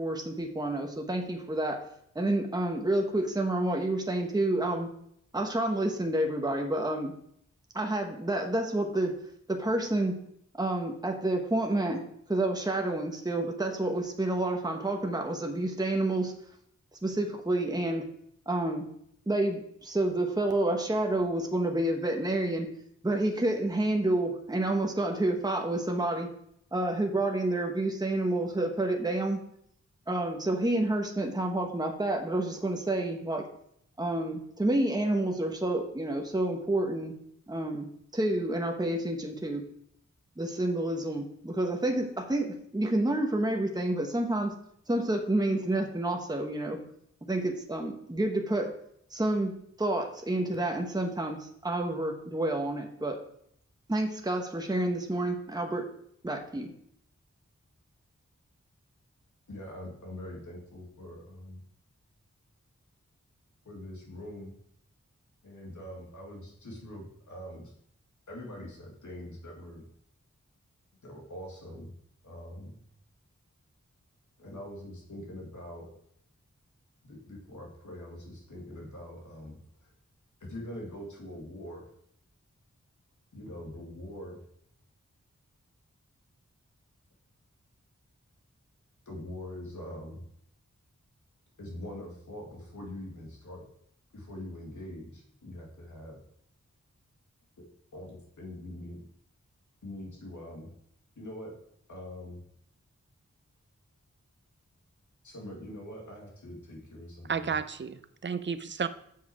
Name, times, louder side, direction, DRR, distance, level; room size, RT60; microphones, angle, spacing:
voice 1, 0.0-1.8 2.1-4.9 5.3-7.1 7.7-9.1 9.5-10.2 10.6-12.0 12.3-16.3 17.0-18.0 18.5-18.9 19.3-22.7 23.0-26.3 26.7-29.4 30.1-33.5 34.0-37.1 37.5-37.9 38.1-39.6 40.4-44.5 44.9-46.8 47.3-48.7 49.1-53.2 53.9-55.8 56.2-56.7, right 1 dB, 15° right, 3 dB, 1.0 m, -29 dB
voice 2, 59.5-61.6 63.7-64.5 65.4-67.7 68.3-69.8 71.0-71.9 72.2-72.8 74.4-75.9 77.0-79.6 80.4-81.9 83.3-84.4 89.1-90.2 91.6-93.6 94.1-96.2 97.9-99.0 99.8-100.7 101.2-101.5 101.9-102.4 105.2-107.5, left 1 dB, 85° left, -1 dB, 2.1 m, -43 dB
voice 3, 107.3-108.9, right 6 dB, 40° right, 12 dB, 0.5 m, -32 dB
7.6 x 5.7 x 4.8 m, 0.70 s
wide cardioid pair, 55°, 29 cm